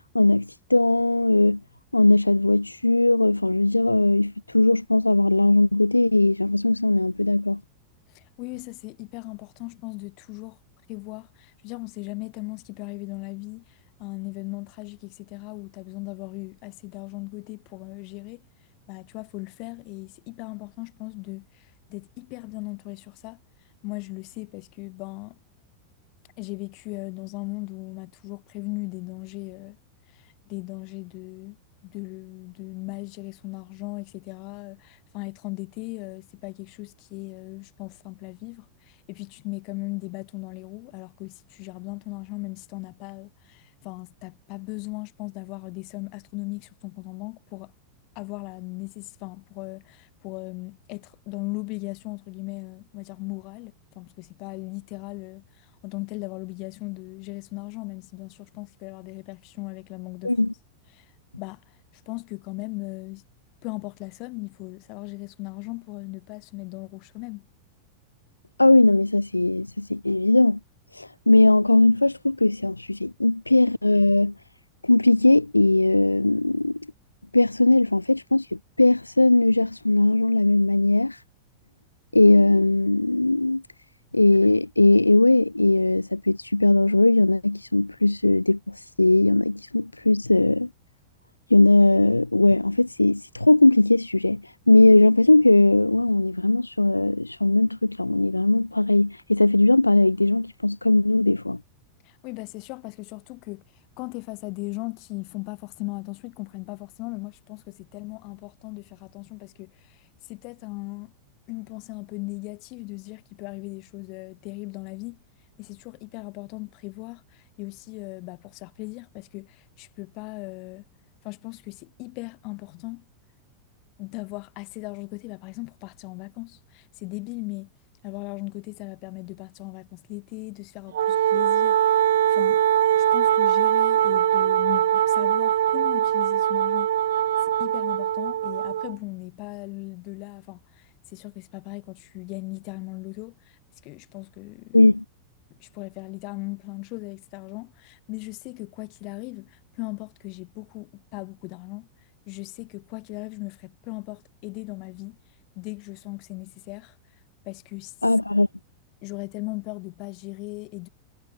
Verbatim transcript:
un accident, euh, un achat de voiture. Enfin, je veux dire, euh, il faut toujours, je pense, avoir de l'argent de côté et j'ai l'impression que ça, on est un peu d'accord. Oui, oui, ça c'est hyper important, je pense, de toujours prévoir. Je veux dire, on sait jamais tellement ce qui peut arriver dans la vie, un événement tragique, et cetera, où tu as besoin d'avoir eu assez d'argent de côté pour euh, gérer. Bah, tu vois, faut le faire et c'est hyper important, je pense, de d'être hyper bien entouré sur ça. Moi, je le sais parce que ben, j'ai vécu euh, dans un monde où on m'a toujours prévenu des dangers, euh, des dangers de, de, de mal gérer son argent, et cetera. Enfin, être endetté, euh, c'est pas quelque chose qui est, euh, je pense, simple à vivre. Et puis, tu te mets quand même des bâtons dans les roues, alors que si tu gères bien ton argent, même si t'en as pas, euh, enfin, t'as pas besoin, je pense, d'avoir des sommes astronomiques sur ton compte en banque pour avoir la nécessité, enfin, pour, euh, pour euh, être dans l'obligation, entre guillemets, euh, on va dire morale, enfin, parce que c'est pas littéral euh, en tant que tel d'avoir l'obligation de gérer son argent, même si bien sûr je pense qu'il peut y avoir des répercussions avec la Banque de Oui. France. Bah, je pense que quand même, euh, peu importe la somme, il faut savoir gérer son argent pour euh, ne pas se mettre dans le rouge soi-même. Ah oui, non, mais ça, c'est ça, c'est évident. Mais encore une fois, je trouve que c'est un sujet hyper euh, compliqué et euh, personnel. Enfin, en fait, je pense que personne ne gère son argent de la même manière. Et, euh, et, et, et ouais, et euh, ça peut être super dangereux. Il y en a qui sont plus euh, dépensiers, il y en a qui sont plus... euh, il y en a... euh, ouais, en fait, c'est c'est trop compliqué ce sujet. Mais euh, j'ai l'impression que ouais, on est vraiment sur, euh, sur le même truc là. On est vraiment pareil. Et ça fait du bien de parler avec des gens qui pensent comme nous des fois. Oui, bah c'est sûr, parce que surtout que quand tu es face à des gens qui font pas forcément attention, ils comprennent pas forcément, mais moi je pense que c'est tellement important de faire attention parce que c'est peut-être un- une pensée un peu négative de se dire qu'il peut arriver des choses euh, terribles dans la vie, mais c'est toujours hyper important de prévoir et aussi euh, bah, pour se faire plaisir parce que tu peux pas. euh, Enfin, je pense que c'est hyper important d'avoir assez d'argent de côté, bah, par exemple pour partir en vacances. C'est débile, mais avoir l'argent de côté, ça va permettre de partir en vacances l'été, de se faire plus plaisir. Enfin, je pense que gérer et de savoir comment utiliser son argent, c'est hyper important. Et après, bon, on n'est pas de là. Enfin, c'est sûr que c'est pas pareil quand tu gagnes littéralement le loto, parce que je pense que Oui. je pourrais faire littéralement plein de choses avec cet argent, mais je sais que quoi qu'il arrive, peu importe que j'ai beaucoup ou pas beaucoup d'argent, je sais que quoi qu'il arrive, je me ferai peu importe aider dans ma vie dès que je sens que c'est nécessaire, parce que Ah, si- pareil. j'aurais tellement peur de pas gérer et de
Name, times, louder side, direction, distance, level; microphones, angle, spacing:
voice 1, 0.1-1.6 1.9-7.6 60.2-60.5 68.6-70.6 70.9-74.3 74.8-76.8 77.3-81.2 82.1-83.6 84.1-90.7 91.5-101.6 144.7-145.0 158.0-158.5, left 2 dB, 85° left, 0.9 m, -19 dB
voice 2, 8.1-10.6 10.9-18.4 18.9-23.4 23.8-25.4 26.4-29.8 30.1-31.6 31.8-47.7 48.1-55.4 55.8-60.4 60.9-61.0 61.4-61.6 62.1-63.2 63.6-67.4 102.0-103.6 104.0-110.0 110.3-111.1 111.5-115.2 115.6-120.8 121.2-123.0 124.0-127.7 128.0-132.6 132.9-136.9 137.4-143.6 143.8-144.8 145.6-151.9 152.3-155.2 155.6-156.9 157.4-157.9 159.0-160.9, left 28 dB, 45° left, 6.3 m, -37 dB
Wind instrument woodwind instrument, 130.9-138.9, right 11 dB, 60° right, 1.0 m, -22 dB
figure-of-eight pair, 90°, 0 cm